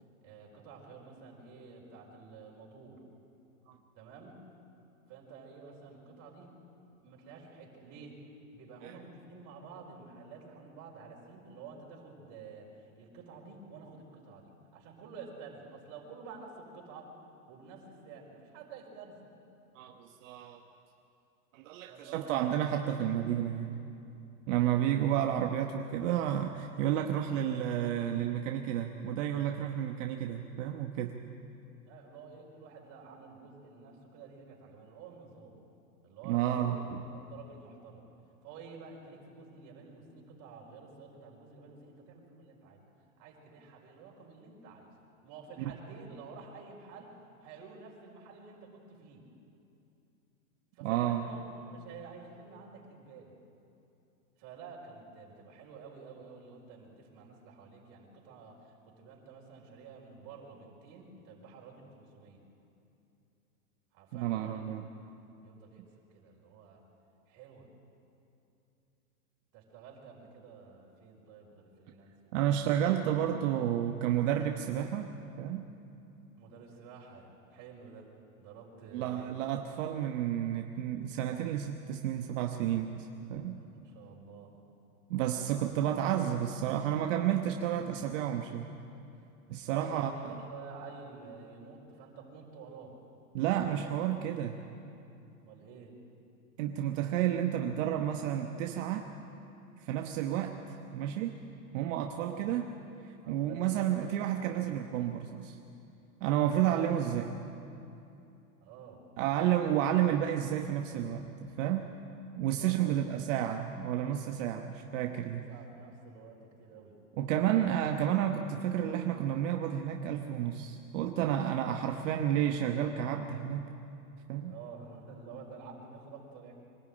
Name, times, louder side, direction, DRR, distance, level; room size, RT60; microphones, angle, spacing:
voice 1, 0.2-3.0 3.9-4.4 5.1-6.5 6.9-8.2 8.5-17.1 17.5-19.2 21.9-22.5 24.6-25.1 31.8-35.6 36.0-38.0 38.4-42.8 43.2-44.9 45.2-47.1 47.4-49.2 50.7-53.3 54.4-62.4 63.9-64.6 65.4-66.8 67.3-67.7 69.5-72.1 76.4-78.1 78.4-79.4 83.5-84.5 85.5-85.8 89.6-93.0 93.6-93.9 94.6-94.7 95.4-95.9 102.1-102.7 103.2-104.8 108.6-109.0 112.6-113.1 114.5-114.8 115.3-117.0 117.2-117.8 118.0-118.9 124.5-126.5, right 5 dB, 45° right, -3 dB, 4.8 m, -50 dB
voice 2, 19.7-20.6 21.5-23.8 24.5-31.1 36.2-37.0 45.6-45.7 50.8-51.2 64.1-64.9 72.3-75.1 75.4-75.7 78.9-83.6 85.1-88.7 89.5-90.1 93.3-94.6 96.6-99.1 99.8-100.6 100.9-101.4 101.7-102.6 103.3-105.6 106.2-107.3 109.2-111.9 112.3-115.4 117.2-123.7 124.3-124.5, right 10 dB, 60° right, 4 dB, 1.2 m, -31 dB
24.0 x 13.0 x 8.7 m, 2.8 s
hypercardioid pair, 130°, 43 cm